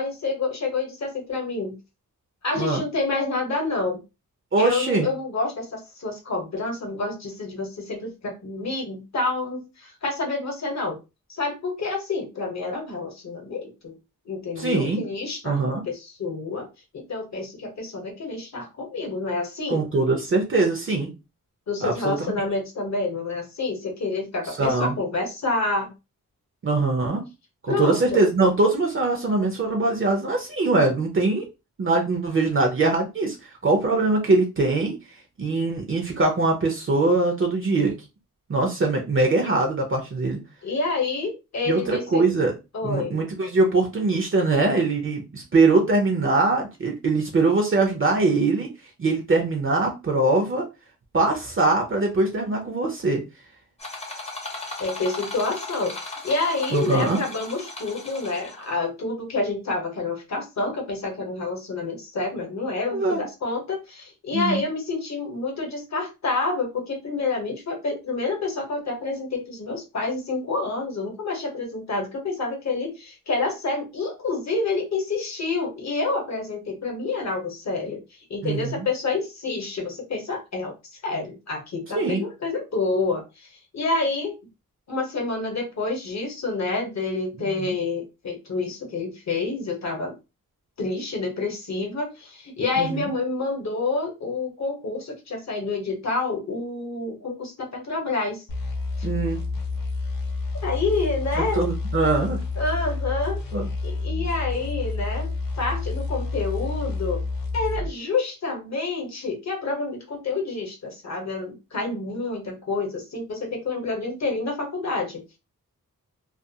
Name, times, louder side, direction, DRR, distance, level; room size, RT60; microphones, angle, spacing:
voice 1, 0.0-1.8 2.4-4.0 4.6-11.0 11.3-13.9 14.3-15.6 15.9-16.7 16.9-19.8 21.7-25.9 27.7-28.2 40.6-42.2 42.7-43.2 54.8-55.9 56.2-80.7 81.0-84.3 84.9-90.1 90.8-98.4 99.0-99.1 100.6-101.6 102.6-103.4 103.8-105.3 105.6-107.2 107.5-115.4, left 3 dB, 50° left, 2 dB, 0.9 m, -28 dB
voice 2, 4.5-5.1 14.6-15.0 15.4-15.8 19.7-21.1 21.8-22.2 24.4-24.9 26.6-27.2 27.6-31.4 31.8-37.9 38.5-40.4 41.7-42.5 42.8-48.7 49.0-50.6 51.1-53.2 56.7-57.2 62.9-63.2 64.3-64.6 78.4-78.9 82.0-82.2 87.4-87.8 92.8-93.1 99.0-99.4 101.5-102.4 103.5-103.7, right 3 dB, 40° right, 2 dB, 0.5 m, -22 dB
sound 1, 53.8-58.7, left 3 dB, 20° left, 0.6 m, -37 dB
sound 2, 98.5-107.9, left 3 dB, 80° left, 0.8 m, -29 dB
2.4 x 2.2 x 2.6 m, 0.27 s
wide cardioid pair, 160°, 34 cm